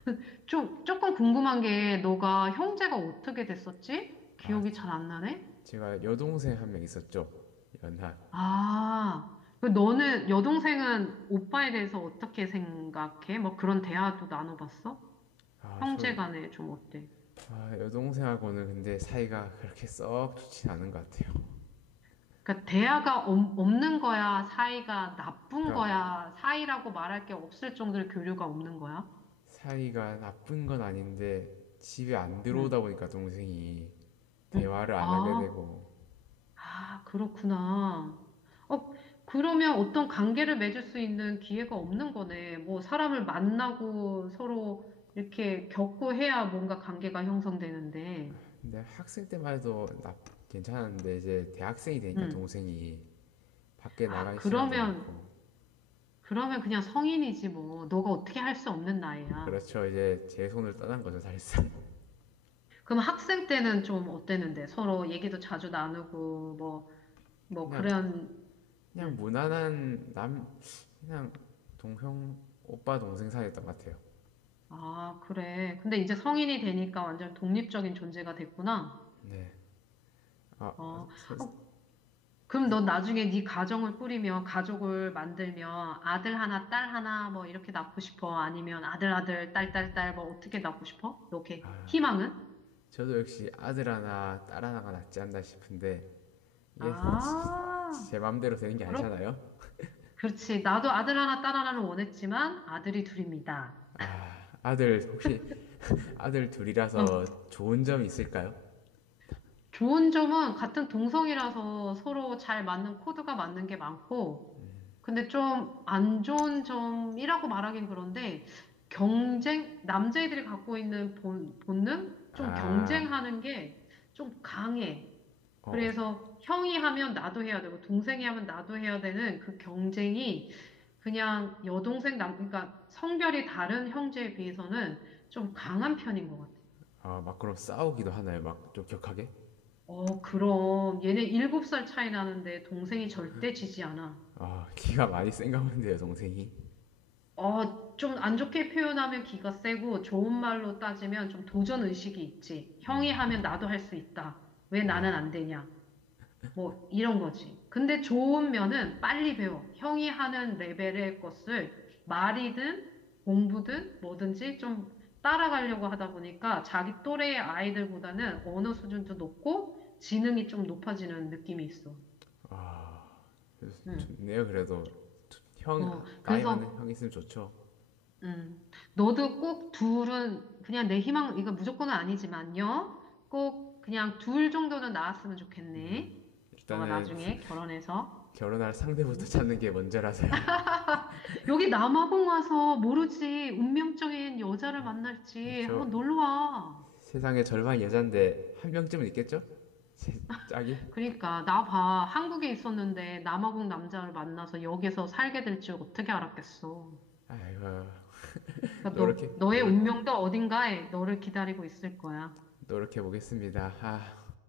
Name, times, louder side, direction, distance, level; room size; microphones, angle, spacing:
voice 1, 0.0-4.1 4.4-5.4 8.3-9.3 9.6-15.0 15.8-17.1 22.5-29.1 32.5-32.7 34.5-34.7 35.0-35.4 36.6-38.2 38.7-44.8 45.1-48.4 52.1-52.4 54.1-55.0 56.2-59.6 62.9-66.8 67.5-68.3 69.0-69.2 74.7-78.9 80.8-81.5 82.5-92.4 96.8-98.1 98.9-99.1 100.2-104.2 107.0-107.1 109.7-114.4 115.0-118.6 118.9-122.1 122.4-123.7 124.2-125.0 125.7-130.7 131.0-135.0 135.3-136.5 139.9-144.2 147.4-154.4 154.7-155.7 156.6-161.7 162.1-162.8 163.3-164.9 165.2-169.7 170.0-172.0 173.8-174.1 175.8-176.0 176.3-176.6 178.2-182.9 183.3-183.6 183.9-186.1 186.7-188.1 189.1-189.2 190.3-196.8 200.3-200.5 201.0-207.0 208.8-209.1 209.4-212.3, left 4 dB, 15° left, 1.6 m, -32 dB
voice 2, 5.6-7.3 7.8-8.2 15.6-16.2 17.4-21.5 25.6-25.8 29.5-31.5 31.8-33.9 34.5-35.8 48.3-50.1 50.5-53.0 53.8-55.2 59.3-61.7 67.6-67.9 68.9-71.3 71.8-72.4 72.7-74.0 79.2-79.5 80.6-81.4 91.6-91.9 92.9-96.0 96.8-97.5 97.9-99.9 104.0-105.4 105.8-108.5 109.3-109.4 114.6-114.8 122.3-123.0 125.6-125.9 137.0-139.3 143.3-143.5 144.4-146.5 152.9-153.2 154.9-155.2 156.4-156.5 172.5-173.2 173.6-174.9 175.3-177.5 185.8-186.1 186.7-187.6 188.3-190.5 191.3-191.5 194.8-194.9 195.4-195.9 197.0-199.4 200.0-200.8 207.3-209.3 209.6-209.7 212.7-214.3, left 14 dB, 45° left, 1.1 m, -34 dB
29.0 x 22.0 x 9.4 m
figure-of-eight pair, 90°, 0 cm